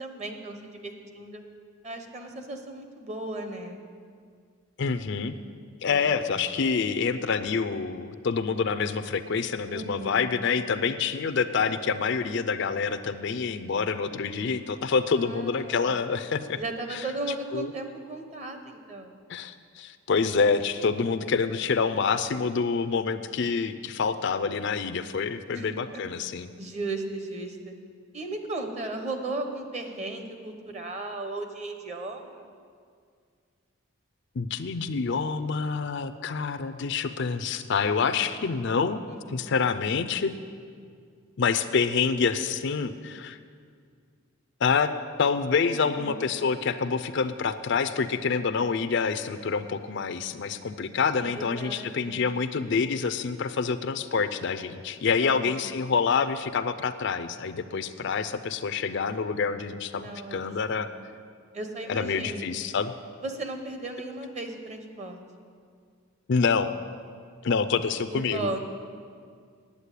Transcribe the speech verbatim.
também estão se divertindo. Eu acho que é uma sensação muito boa, né. Uhum. É, acho que entra ali o todo mundo na mesma frequência, na mesma Uhum. vibe, né, e também tinha o detalhe que a maioria da galera também ia embora no outro dia, então estava todo mundo Hum, naquela já estava todo mundo com o tipo tempo contado então. pois é, de todo mundo querendo tirar o máximo do momento que que faltava ali na ilha, foi foi bem bacana, assim. Justo, justo. E me conta, rolou algum perrengue cultural ou de idioma? De idioma, cara, deixa eu pensar, eu acho que não, Uhum. sinceramente, mas perrengue assim, ah, talvez alguma pessoa que acabou ficando para trás, porque querendo ou não, ilha, a estrutura é um pouco mais mais complicada, né, É então a gente verdade. dependia muito deles, assim, para fazer o transporte da gente. E aí alguém se Hum. enrolava e ficava para trás, aí depois pra essa pessoa chegar no lugar onde a gente estava ficando Nossa, era eu só era meio imagino. difícil, sabe. Você não perdeu nenhuma vez o transporte? Não, não aconteceu Que comigo. bom.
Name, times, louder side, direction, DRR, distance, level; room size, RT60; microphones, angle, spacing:
voice 1, 0.0-1.4 1.8-3.8 5.8-6.4 9.7-10.3 15.1-16.1 16.6-19.2 25.5-26.0 26.6-27.7 28.1-32.5 39.1-39.6 46.0-46.1 51.2-52.3 55.2-55.7 59.9-60.9 61.5-62.6 63.2-65.2 68.1-68.6, right 2 dB, 35° right, 5 dB, 1.1 m, -36 dB
voice 2, 4.8-5.3 5.8-16.6 16.9-17.1 17.5-17.7 19.3-26.5 34.4-39.0 39.3-40.3 41.4-43.4 44.6-44.9 45.2-60.0 60.3-60.9 61.9-62.9 66.3-66.8 67.4-68.5, left 5 dB, 55° left, 11 dB, 0.5 m, -27 dB
9.7 x 8.5 x 8.3 m, 2.1 s
head